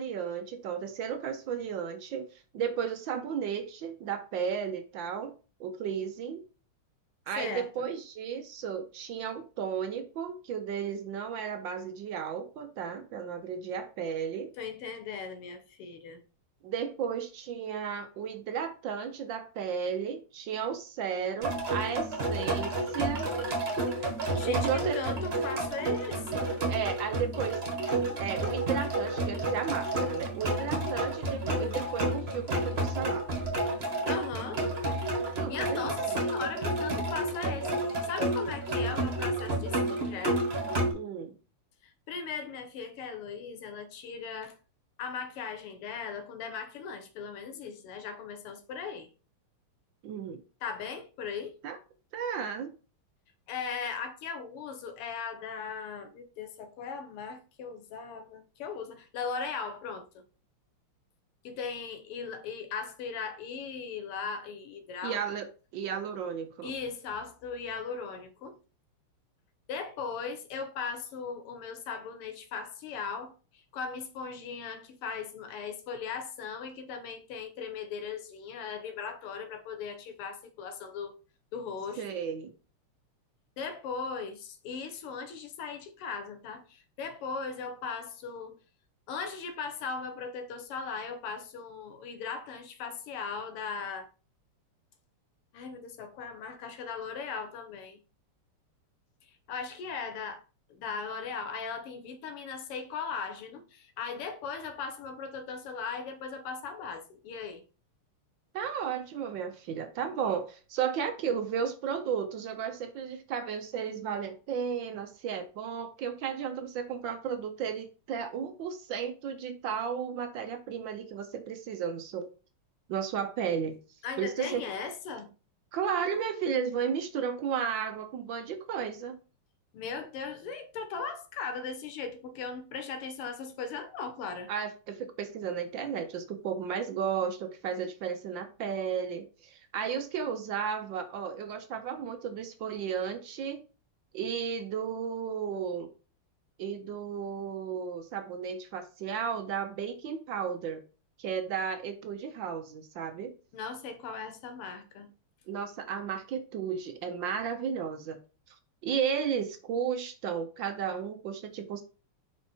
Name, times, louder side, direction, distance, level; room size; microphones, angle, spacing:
voice 1, 0.0-2.3 2.5-5.3 5.6-6.4 7.3-14.5 16.6-23.3 24.4-25.0 26.7-27.6 28.0-33.3 35.3-35.9 40.9-41.3 50.0-50.4 51.6-51.8 52.1-52.7 65.0-65.5 65.7-66.7 82.0-82.5 108.5-122.3 122.9-123.8 124.2-124.6 125.7-129.2 134.5-143.6 144.1-145.9 146.6-150.8 151.2-153.3 155.5-158.2 158.8-161.8, right 7 dB, 70° right, 1.3 m, -34 dB
voice 2, 7.3-7.9 14.6-16.2 24.3-26.5 34.1-34.7 35.3-40.4 41.8-44.6 45.0-49.1 50.6-51.6 53.5-60.2 61.4-65.2 66.6-68.6 69.7-81.2 81.5-82.0 83.6-88.6 89.1-94.1 95.5-98.0 99.5-100.4 100.7-107.6 124.0-125.3 129.7-134.5 153.5-155.1, left 5 dB, 85° left, 1.9 m, -38 dB
sound 1, 21.4-40.9, right 2 dB, 35° right, 1.4 m, -30 dB
5.3 x 4.8 x 4.2 m
omnidirectional pair, 2.4 m